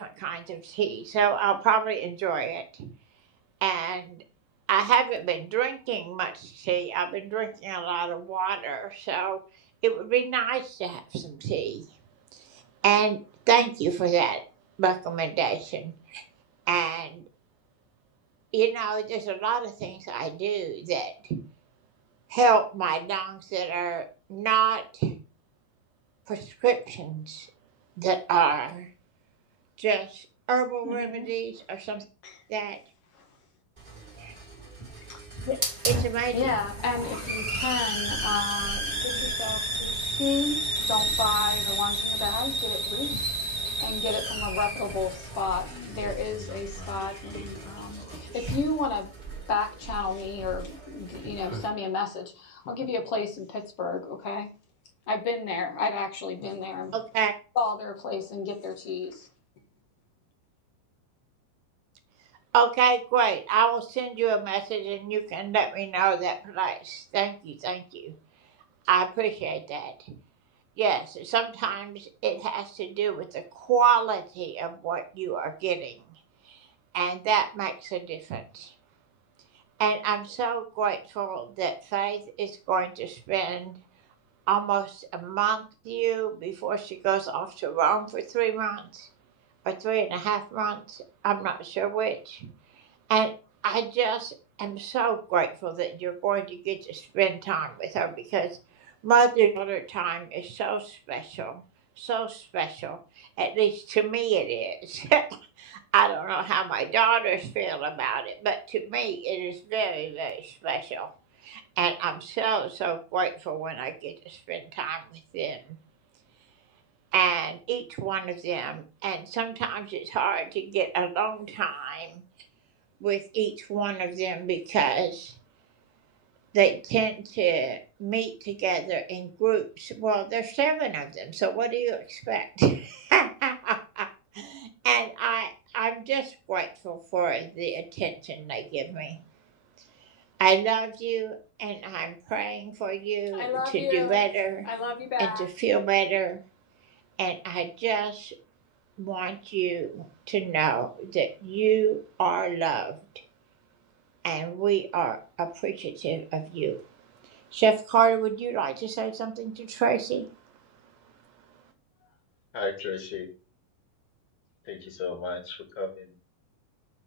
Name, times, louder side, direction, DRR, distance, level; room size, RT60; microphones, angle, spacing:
voice 1, 0.0-2.9 3.6-4.2 4.7-9.4 9.8-11.8 12.8-13.2 13.5-14.4 14.8-16.2 16.7-17.2 18.5-21.4 22.3-24.1 24.3-25.1 26.3-27.5 28.0-28.9 29.8-32.0 32.5-32.8 34.2-34.3 35.9-36.4 56.9-57.3 62.5-68.1 68.9-69.9 70.8-75.9 76.9-78.7 79.8-83.8 84.5-89.1 89.7-92.5 93.1-93.3 93.6-98.6 99.0-101.5 102.0-105.2 105.6-111.1 111.4-115.6 117.1-122.2 123.0-125.3 126.5-134.1 134.4-139.2 140.4-143.5 143.7-144.7 145.2-146.4 147.2-148.4 149.0-153.0 154.2-156.8 157.5-160.3, right 7 dB, 75° right, 10 dB, 2.2 m, -27 dB
voice 2, 30.8-31.3 32.2-32.4 35.1-35.2 35.5-35.7 36.3-40.6 40.9-43.3 43.8-49.1 49.5-54.5 55.1-56.9 57.6-59.3 143.3-144.2 144.6-145.5, left 4 dB, 45° left, 3 dB, 2.2 m, -31 dB
Hiss, 33.8-51.7, right 1 dB, 15° right, 1.9 m, -32 dB
voice 3, 162.5-163.3 164.7-166.2, left 4 dB, 85° left, 4 dB, 4.1 m, -34 dB
12.0 x 7.0 x 3.5 m, 0.33 s
omnidirectional pair, 4.3 m